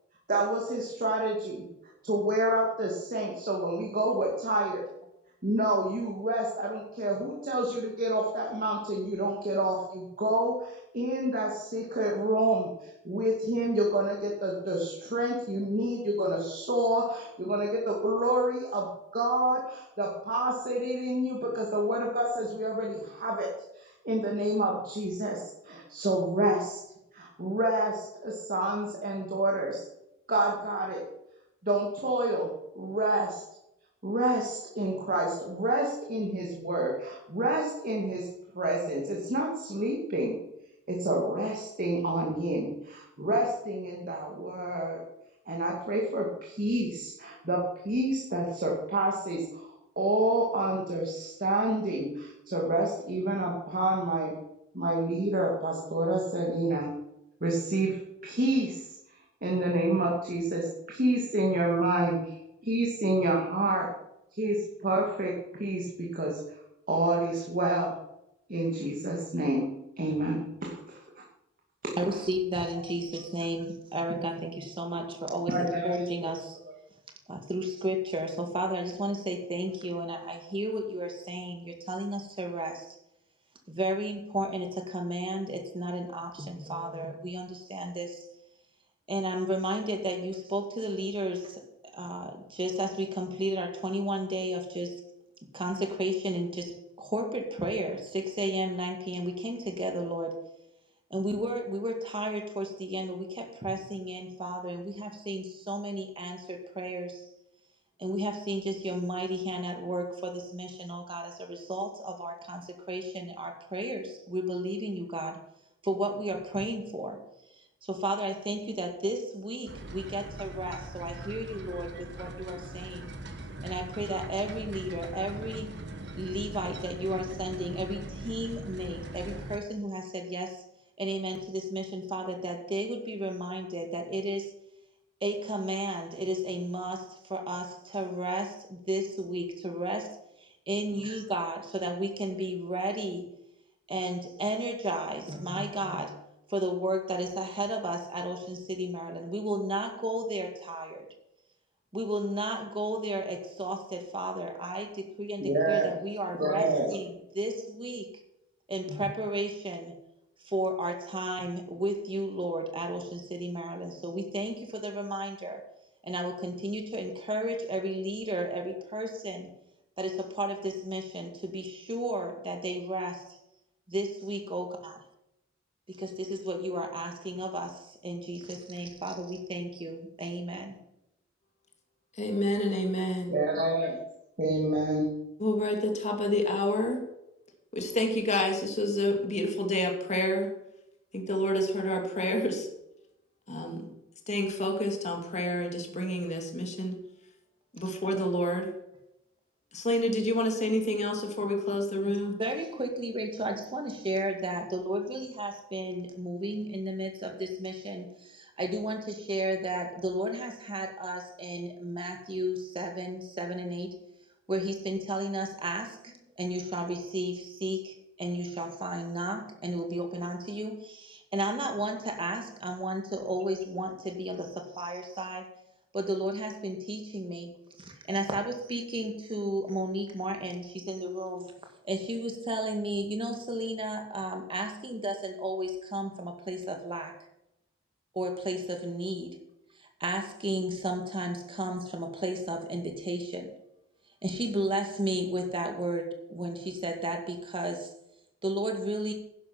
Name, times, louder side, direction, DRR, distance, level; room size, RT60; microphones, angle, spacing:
voice 1, 0.3-1.6 2.0-4.8 5.4-12.7 13.0-18.9 19.1-23.5 23.8-25.4 25.6-26.8 27.1-29.8 30.3-31.0 31.6-32.5 32.8-33.4 34.0-38.2 38.5-40.4 40.9-45.0 45.5-47.6 47.8-54.3 54.7-56.9 57.4-58.9 59.4-62.4 62.6-63.9 64.4-65.3 65.6-66.4 66.9-67.9 68.5-69.7 70.0-71.0 75.5-76.3 155.4-155.9 156.4-156.9 183.3-184.0 184.4-185.1, right 1 dB, 45° right, -1 dB, 2.3 m, -28 dB
voice 2, 72.0-76.6 77.3-83.0 83.7-88.2 89.1-91.6 91.9-95.0 95.5-100.4 101.1-107.2 108.0-115.4 115.8-117.2 117.8-123.1 123.6-125.7 126.2-130.6 131.0-134.5 135.2-140.1 140.4-143.3 143.9-146.2 146.5-151.1 151.9-158.1 158.7-159.9 160.4-165.6 166.0-169.5 170.0-173.2 173.9-175.0 175.9-180.8 202.4-213.9 214.5-225.5 225.9-231.5 231.8-237.1 238.1-239.4 239.8-243.5 244.2-247.9 248.4-249.1, right 1 dB, 30° right, 5 dB, 2.0 m, -33 dB
sound 1, 119.7-129.6, right 1 dB, 65° right, 1.4 m, -41 dB
voice 3, 182.2-183.4 185.4-187.0 187.7-190.5 191.1-192.7 193.5-193.8 194.3-197.0 197.7-198.7 199.7-202.4, left 1 dB, 40° left, 3 dB, 2.4 m, -29 dB
11.0 x 10.5 x 6.0 m, 0.83 s
head